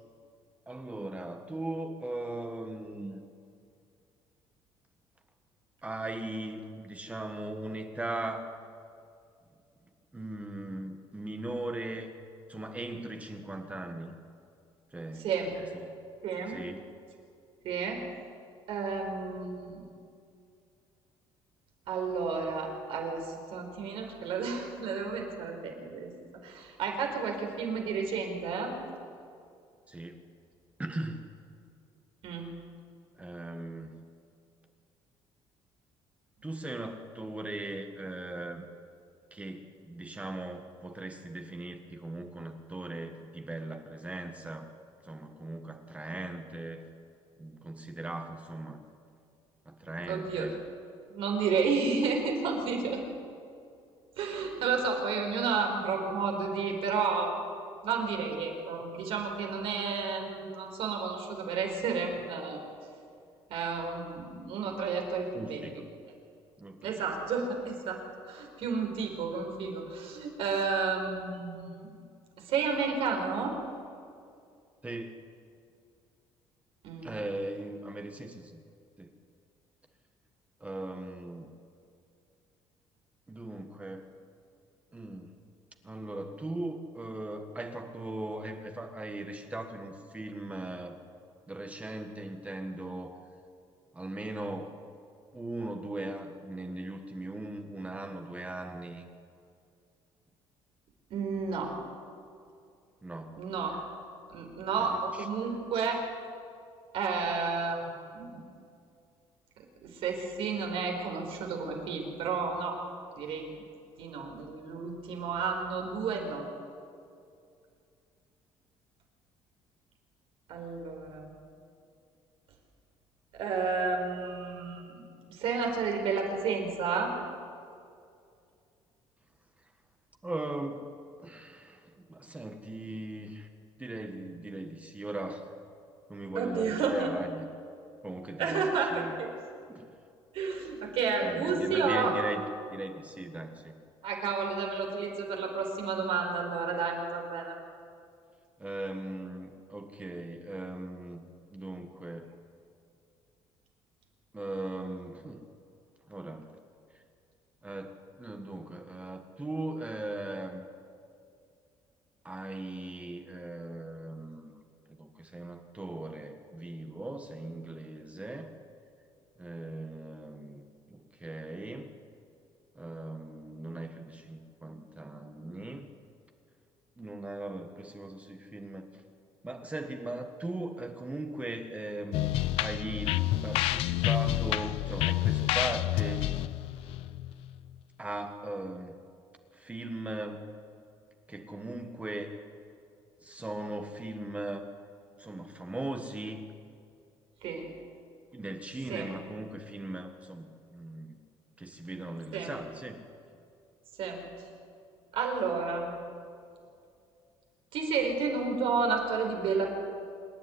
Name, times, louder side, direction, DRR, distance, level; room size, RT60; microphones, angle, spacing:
voice 1, 0.7-3.2 5.8-8.6 10.1-12.1 12.5-14.1 14.9-15.3 15.6-16.0 16.5-16.8 29.9-30.2 30.8-31.2 33.1-34.0 36.4-38.6 39.3-44.7 45.0-46.8 47.4-48.8 49.6-50.6 65.3-65.9 66.6-67.0 74.8-75.2 77.0-78.6 79.0-79.1 80.6-81.5 83.3-84.1 84.9-85.3 85.8-91.0 91.5-93.2 93.9-94.8 95.3-99.0 103.0-103.4 104.9-105.3 130.2-130.9 131.2-133.5 133.8-135.5 136.1-137.5 138.0-139.2 139.7-139.9 141.2-142.4 142.7-143.7 148.6-152.3 154.3-155.4 156.1-156.6 156.9-157.0 157.6-160.6 162.2-164.6 165.0-168.5 169.4-170.6 170.9-171.9 172.7-175.9 177.0-179.0 179.4-186.3 188.0-188.9 189.5-190.5 191.3-192.4 193.2-194.6 195.2-196.4 198.3-201.2 201.6-203.0, right 2 dB, 15° right, 5 dB, 1.6 m, -39 dB
voice 2, 15.2-15.6 16.2-16.6 17.6-18.0 18.7-19.8 21.9-26.1 26.4-28.7 32.2-32.5 50.1-50.5 51.1-53.0 54.2-57.4 57.8-62.6 63.5-65.7 66.8-68.0 68.3-71.9 72.4-73.6 76.8-77.1 101.1-101.7 103.4-103.8 104.3-106.0 106.9-108.3 109.8-112.8 113.1-113.5 114.0-116.4 120.5-121.3 123.3-125.0 125.3-127.1 136.3-137.1 138.4-139.3 140.3-142.2 144.0-147.6 197.4-197.7 198.9-199.1 202.3-202.5 204.0-204.2 205.1-205.9 207.7-209.7, right 5 dB, 75° right, 2 dB, 4.6 m, -31 dB
sound 1, 182.1-187.7, left 15 dB, 85° left, 0.6 m, -29 dB
26.5 x 11.0 x 9.8 m, 2.4 s
cardioid pair, 120°, 10 cm